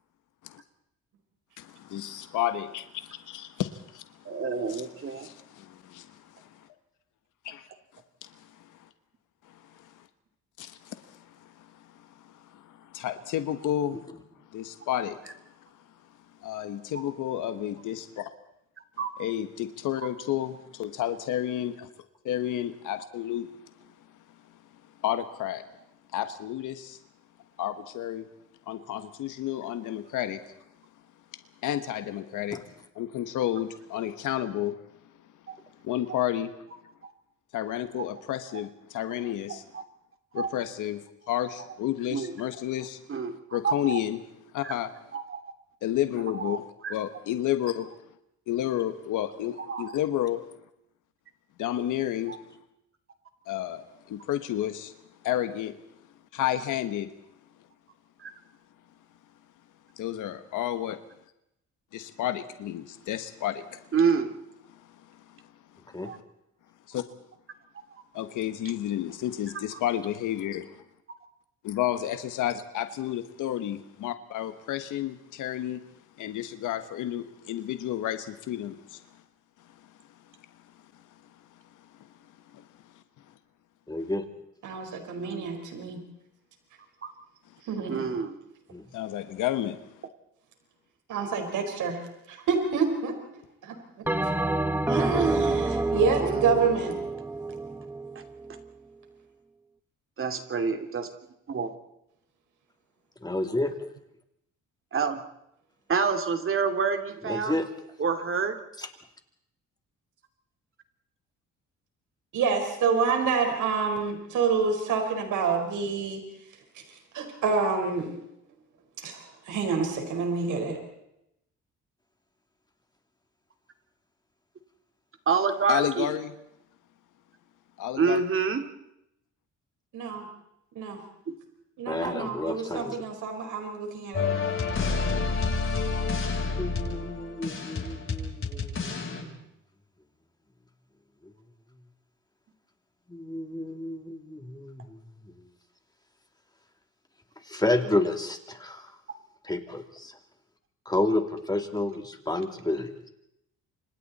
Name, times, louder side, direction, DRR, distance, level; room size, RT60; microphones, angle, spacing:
voice 1, 1.6-4.1 4.7-4.8 5.2-6.6 7.4-7.7 8.2-8.5 8.8-8.9 9.5-9.9 10.6-11.8 12.2-14.0 14.5-15.2 16.4-18.3 19.2-21.9 22.2-23.5 25.0-25.6 26.1-27.0 27.6-28.3 28.7-30.4 31.6-32.6 32.9-34.8 35.8-36.5 37.5-39.6 40.3-43.0 43.5-44.2 44.5-44.9 45.8-47.9 48.5-50.4 51.6-52.3 53.5-54.9 55.2-55.8 56.3-57.1 60.0-61.0 61.9-63.8 66.9-67.1 68.1-70.8 71.6-75.8 76.2-79.0 82.5-82.6 88.9-89.8 125.7-126.3 127.8-128.2, left 12 dB, 85° left, 9 dB, 1.4 m, -31 dB
voice 2, 4.2-5.3 19.0-19.1 35.5-35.6 36.1-36.2 39.5-39.8 40.4-40.5 42.1-42.3 43.1-44.0 44.6-44.7 45.1-45.4 46.4-46.6 46.8-46.9 49.7-49.9 52.3-52.4 58.2-58.3 63.9-64.3 66.0-66.2 85.2-85.5 87.0-87.1 87.9-88.3 96.2-96.5 100.2-101.1 101.5-101.7 104.9-105.2 105.9-107.6 108.0-108.6 125.3-126.1 128.0-128.7 131.3-131.4, right 5 dB, 45° right, 6 dB, 2.7 m, -27 dB
voice 3, 83.9-84.2 88.7-88.8 103.2-103.7 107.3-107.7 108.8-108.9 131.9-133.0 136.6-139.3 143.1-145.0 147.4-148.9 149.4-150.2 150.8-152.9, left 2 dB, 15° left, 5 dB, 3.0 m, -30 dB
voice 4, 84.6-86.0 87.7-88.0 91.1-92.0 92.3-93.1 93.6-94.1 94.9-97.0 112.3-116.2 116.7-116.8 117.1-118.1 119.0-120.8 129.9-130.2 130.7-131.0 131.8-134.3, right 5 dB, 80° right, 4 dB, 4.8 m, -27 dB
Bell, 94.1-98.7, right 2 dB, 5° right, 1.1 m, -28 dB
sound 1, 134.1-139.2, left 4 dB, 45° left, 7.8 m, -29 dB
28.5 x 26.0 x 4.2 m, 0.81 s
cardioid pair, 90°, 30 cm